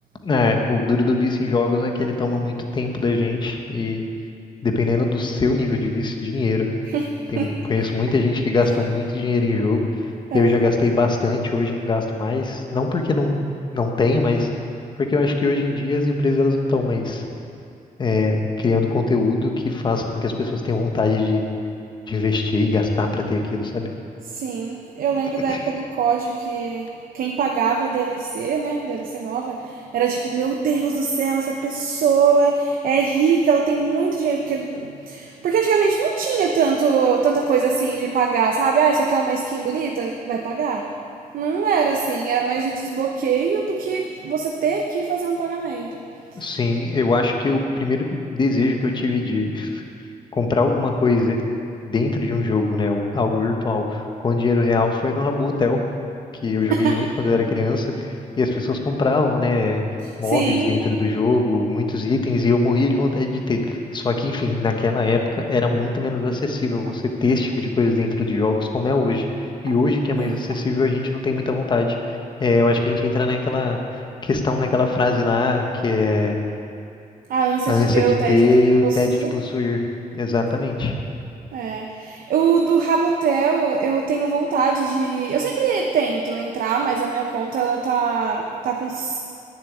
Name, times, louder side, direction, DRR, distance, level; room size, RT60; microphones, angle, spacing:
voice 1, 0.2-4.0 4.6-6.7 7.3-9.9 10.3-13.4 13.7-14.5 15.0-17.3 18.0-21.4 22.1-23.9 25.4-25.7 46.4-49.8 50.3-51.4 51.8-55.8 56.4-59.8 60.2-76.4 77.7-79.9 80.2-80.9, left 3 dB, 30° left, 3 dB, 1.2 m, -21 dB
voice 2, 24.3-26.9 27.1-29.6 29.9-40.8 41.3-46.0 56.7-57.0 60.3-60.7 70.1-70.4 77.3-78.4 78.8-79.3 81.5-89.2, right 5 dB, 75° right, 2 dB, 0.9 m, -22 dB
10.0 x 7.6 x 9.6 m, 2.5 s
wide cardioid pair, 165°, 15 cm